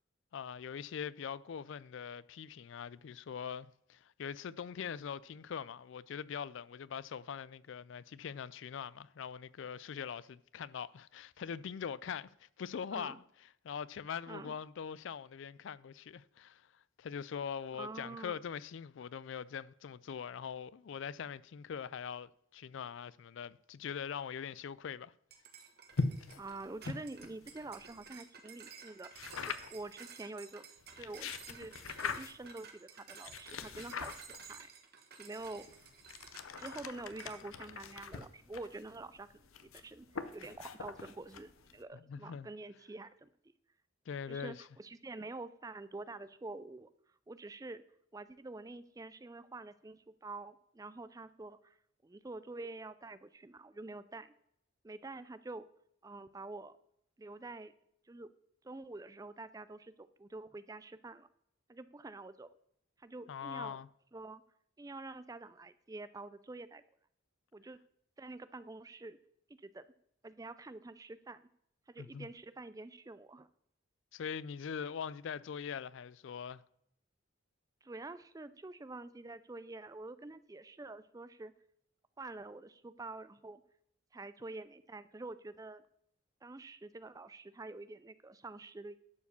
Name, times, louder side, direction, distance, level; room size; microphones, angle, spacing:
voice 1, 0.3-16.7 17.0-25.1 41.9-42.5 44.1-44.7 63.3-63.9 72.0-72.3 74.1-76.6, left 7 dB, 65° left, 0.3 m, -42 dB
voice 2, 17.7-18.4 26.3-30.7 31.0-34.1 34.4-34.7 35.2-35.7 36.6-40.1 40.3-43.3 44.3-46.9 47.3-47.8 48.1-51.8 52.0-54.3 54.8-55.7 56.0-56.8 57.2-57.7 58.1-58.3 58.6-61.3 61.7-62.5 63.0-63.8 64.1-64.4 64.8-66.8 67.5-67.8 68.2-69.2 69.5-69.9 70.2-71.4 71.9-73.5 77.8-81.5 82.2-83.6 84.1-85.8 86.4-89.0, right 2 dB, 15° right, 0.3 m, -47 dB
sound 1, 25.3-36.9 37.2-37.4, right 6 dB, 45° right, 1.4 m, -53 dB
sound 2, 25.9-28.1 29.1-29.9 30.8-32.5 33.2-34.6 35.4-41.8, left 4 dB, 80° left, 0.7 m, -42 dB
11.5 x 4.8 x 6.8 m
head